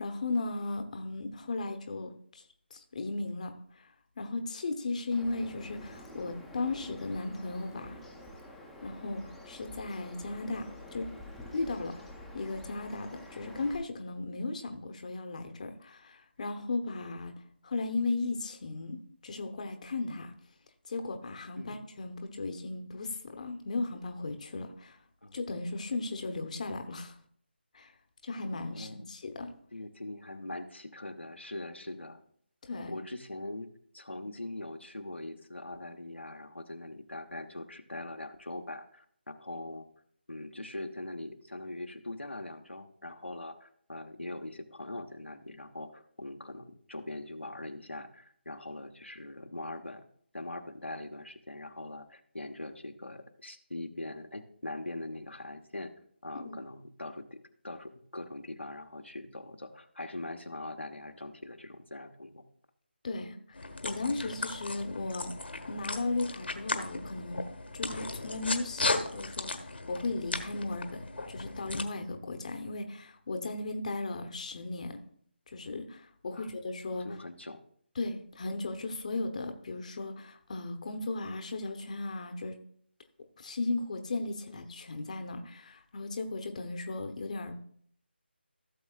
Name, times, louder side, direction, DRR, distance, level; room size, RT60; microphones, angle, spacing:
voice 1, 0.0-8.0 8.8-11.1 11.5-12.0 12.3-17.3 17.6-20.3 20.9-25.0 25.3-27.2 27.7-27.9 28.2-29.5 32.7-32.9 56.4-56.6 63.0-65.3 65.7-67.4 67.7-75.0 75.5-77.1 78.0-82.6 83.4-87.6, left 3 dB, 40° left, 5 dB, 0.9 m, -36 dB
Bird vocalization bird call bird song, 5.1-13.7, left 1 dB, ahead, 0.7 m, -48 dB
voice 2, 28.7-29.1 29.7-32.2 32.9-33.7 33.9-39.9 40.3-50.0 50.3-55.9 56.2-62.4 76.3-76.5 77.0-77.6, left 2 dB, 85° left, 5 dB, 1.1 m, -42 dB
sound 1, 63.5-71.8, left 3 dB, 65° left, 1.2 m, -36 dB
16.0 x 7.1 x 2.4 m, 0.63 s
figure-of-eight pair, 155°, 6 cm